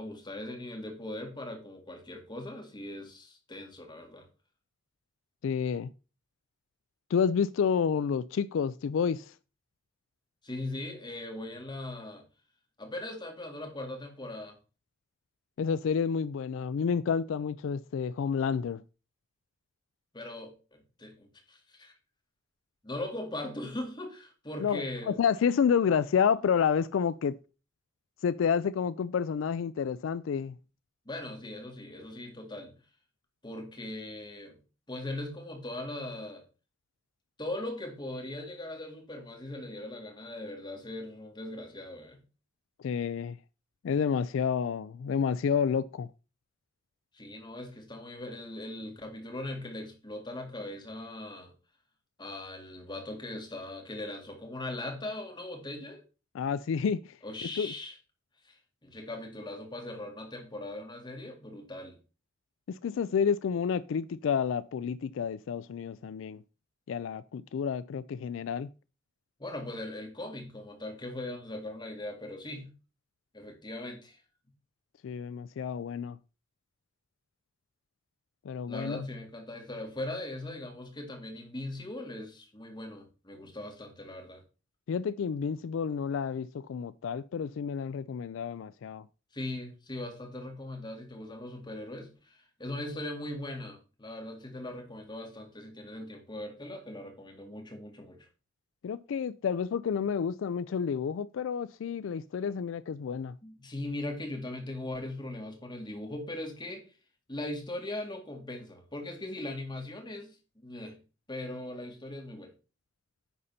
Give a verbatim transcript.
gustar ese nivel de poder para como cualquier cosa, sí es tenso, la verdad. Sí. ¿Tú has visto Los Chicos, The Boys? Sí, sí, eh, voy en la... Apenas está empezando la cuarta temporada. Esa serie es muy buena. A mí me encanta mucho este Homelander. Pero te- no lo comparto No, o porque sea, sí es un desgraciado, pero a la vez como que se te hace como que un personaje interesante. bueno, sí, eso sí, eso sí, total. Porque, pues él es como toda la... Todo lo que podría llegar a ser Superman si se le diera la gana de verdad ser un desgraciado, eh. Sí, es demasiado, demasiado loco. Sí, no, es que está muy... El, el capítulo en el que le explota la cabeza al vato que está... que le lanzó como una lata o una botella. Ah, sí. Esto, Ush, pinche capitulazo para cerrar una temporada de una serie, brutal. es que esa serie es como una crítica a la política de Estados Unidos también y a la cultura, creo que general. Bueno, pues el, el cómic como tal que fue de donde sacaron la idea, pero sí, efectivamente. Sí, demasiado bueno. Pero La bueno, verdad sí me encanta la historia. Fuera de esa, digamos que también Invincible es muy bueno. Me gusta bastante, la verdad. fíjate que Invincible no la he visto como tal, pero sí me la han recomendado demasiado. Sí, sí, bastante recomendada si te gustan los superhéroes. Es una historia muy buena. La verdad sí te la recomiendo bastante. Si tienes el tiempo de vértela, te la recomiendo mucho, mucho, mucho. Creo que tal vez porque no me gusta mucho el dibujo, pero sí, la historia se mira que es buena. Sí, mira que yo también tengo varios problemas con el dibujo, pero es que la historia lo compensa. Porque es que si la animación es... eh, pero la historia es muy buena.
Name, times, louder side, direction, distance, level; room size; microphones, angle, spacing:
voice 1, 0.0-4.3 10.4-12.2 12.8-14.6 20.1-22.0 22.8-25.2 31.1-32.8 33.4-34.6 34.9-36.4 37.4-42.2 47.1-51.5 52.2-56.0 57.2-58.0 58.4-62.0 69.4-72.7 73.3-74.2 78.7-84.4 89.3-98.3 103.4-106.8 107.3-110.4 110.6-111.0 111.3-112.5, left 1 dB, 25° left, 2.2 m, -40 dB
voice 2, 5.4-5.9 7.1-9.3 15.6-18.8 24.6-27.3 28.2-30.6 42.8-43.4 43.8-46.1 56.3-57.0 57.6-57.7 62.8-66.4 66.9-68.7 75.0-76.2 78.5-79.1 84.9-89.0 98.8-103.3, left 6 dB, 75° left, 0.3 m, -29 dB
10.0 x 4.2 x 5.5 m
head